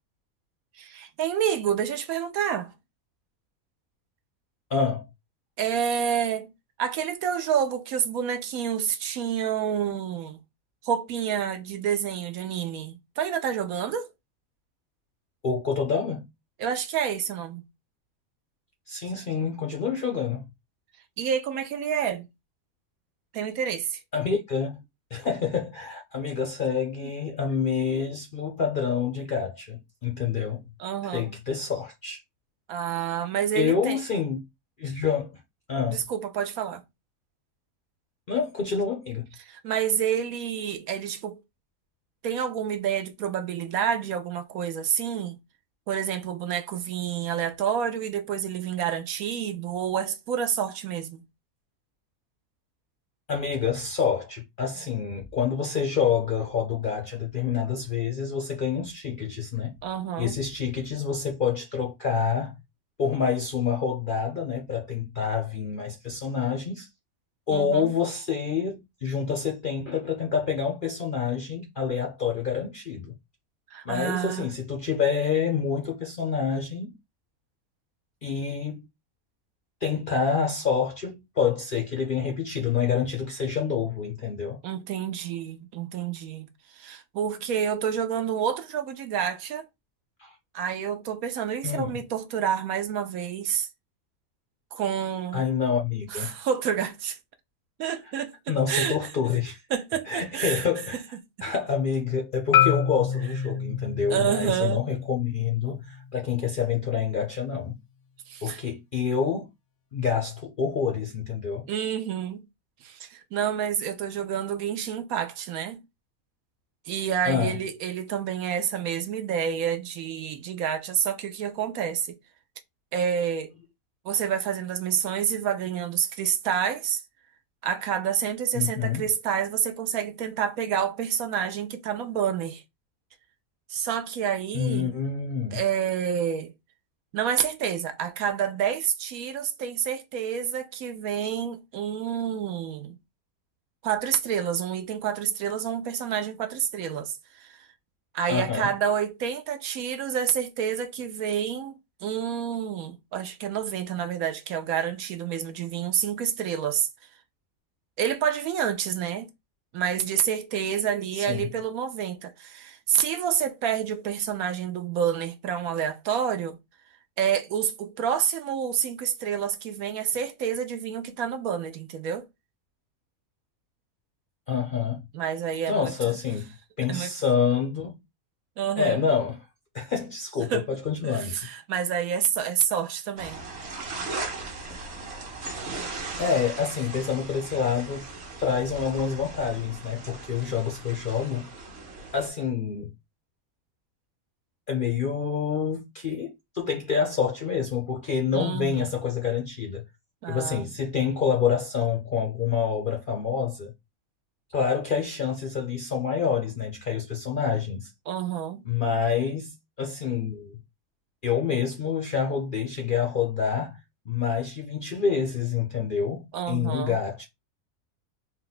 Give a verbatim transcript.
Ei, amigo, deixa eu te perguntar. Ah, É... Aquele teu jogo que os bonequinhos tinham roupinha de desenho, de anime, tu ainda tá jogando? o Kotodama? Eu acho que é esse o nome. Sim, sim, continua jogando. E aí, como é que ele é? Tenho interesse. Amiga, amiga segue o mesmo padrão de gacha, entendeu? Tem Aham. que ter sorte. Ah, mas ele Eu, tem. sim, jo... Ah, Desculpa, pode falar. não, continua, amiga. Mas ele, ele, tipo, tem alguma ideia de probabilidade, alguma coisa assim? Por exemplo, o boneco vir aleatório e depois ele vir garantido, ou é pura sorte mesmo? Amiga, sorte. Assim, quando você joga roda o gacha determinadas vezes, você ganha uns tickets, né? E Aham. esses tickets você pode trocar por mais uma rodada, né? Para tentar vir mais personagens. Ou Uhum. você junta setenta para tentar pegar um personagem aleatório garantido. Mas, assim, Ah, se tu tiver muito personagem e tentar a sorte, pode ser que ele venha repetido. Não é garantido que seja novo, entendeu? entendi, entendi. Porque eu tô jogando outro jogo de gacha, aí eu tô pensando, e se eu me Hum. torturar mais uma vez com Ai, não, amiga. outro gacha? Não se torture. Eu- amiga, é porque eu gosto do jogo, entendeu? Mas eu não Aham. recomendo para quem quer se aventurar em gacha, não. Porque eu gasto horrores, entendeu? Uhum. Não, mas eu tô jogando Genshin Impact, né? E aí Ah, ele, ele também é essa mesma ideia de, de gacha, só que o que acontece? É, você vai fazendo as missões e vai ganhando os cristais. A cada cento e sessenta uhum, cristais você consegue tentar pegar o personagem que tá no banner. Só que aí hum, é, não é certeza. A cada dez tiros tem certeza que vem um quatro estrelas, um item quatro estrelas ou um personagem quatro estrelas. Aí a aham, cada oitenta tiros é certeza que vem um, acho que é noventa na verdade, que é o garantido mesmo de vir um cinco estrelas. Ele pode vir antes, né? Mas de certeza ali, ali sim. pelo noventa. Se você perde o personagem do banner para um aleatório, é os- o próximo cinco estrelas que vem é certeza de vir o que tá no banner, entendeu? Aham. Mas aí é muito, Nossa, assim, é muito. pensando. É, Uhum. não. Desculpa, pode continuar, amiga. Mas aí é, só- é sorte também. É, assim, pensando por esse lado, traz algumas vantagens, né? Porque os jogos que eu jogo, assim, é meio que tu tem que ter a sorte mesmo, porque não vem essa Uhum. coisa garantida. Tipo assim, Ah, se tem colaboração com alguma obra famosa, claro que as chances ali são maiores, né, de cair os personagens. uhum. Mas, assim, eu mesmo já rodei, cheguei a rodar mais de vinte vezes, entendeu? Em um Uhum. gacha.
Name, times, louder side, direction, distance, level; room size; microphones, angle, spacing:
voice 1, 0.8-2.7 5.6-6.5 6.8-10.4 10.8-14.1 16.6-17.6 21.2-22.3 23.3-24.0 30.8-31.4 32.7-34.0 35.9-36.8 39.4-41.4 42.2-45.4 45.9-51.2 59.8-60.4 67.5-67.9 73.7-74.5 84.6-89.7 90.5-93.7 94.7-95.4 96.1-97.2 97.8-99.0 99.7-100.7 104.1-104.8 108.3-108.6 111.7-112.4 112.8-115.8 116.9-122.1 122.9-123.5 124.0-127.0 127.6-132.6 133.7-134.9 135.5-136.5 137.1-143.0 143.8-147.6 148.1-151.7 152.0-156.9 158.0-159.3 159.7-166.6 167.2-172.3 175.1-175.9 176.9-177.1 178.6-179.0 180.4-183.4 198.3-198.9 200.2-200.7 208.1-208.6 216.3-217.0, right 8 dB, 80° right, 1.1 m, -28 dB
voice 2, 4.7-5.1 15.4-16.3 18.9-20.5 24.1-24.8 25.1-30.6 31.1-32.2 33.5-34.4 34.8-35.4 35.7-36.0 38.3-39.3 53.3-59.8 60.2-62.6 63.0-66.9 67.5-73.1 73.9-77.0 78.2-78.8 79.8-84.6 90.2-90.3 91.6-91.9 95.3-96.3 98.5-99.6 100.1-101.0 101.4-107.8 108.4-109.5 109.9-111.7 117.2-117.6 128.5-129.0 134.5-135.6 148.3-148.7 161.2-161.5 174.5-175.0 175.7-177.9 178.8-179.4 179.7-181.4 186.2-188.1 188.4-191.5 192.1-192.9 194.7-199.8 200.3-203.7 204.5-207.9 208.6-210.6 211.2-213.8 214.1-217.2, left 7 dB, 60° left, 0.5 m, -27 dB
Marimba xylophone, 102.5-106.7, left 10 dB, 85° left, 1.0 m, -27 dB
sound 1, 183.2-192.3, right 3 dB, 50° right, 1.1 m, -38 dB
3.6 x 2.2 x 3.9 m
omnidirectional pair, 1.5 m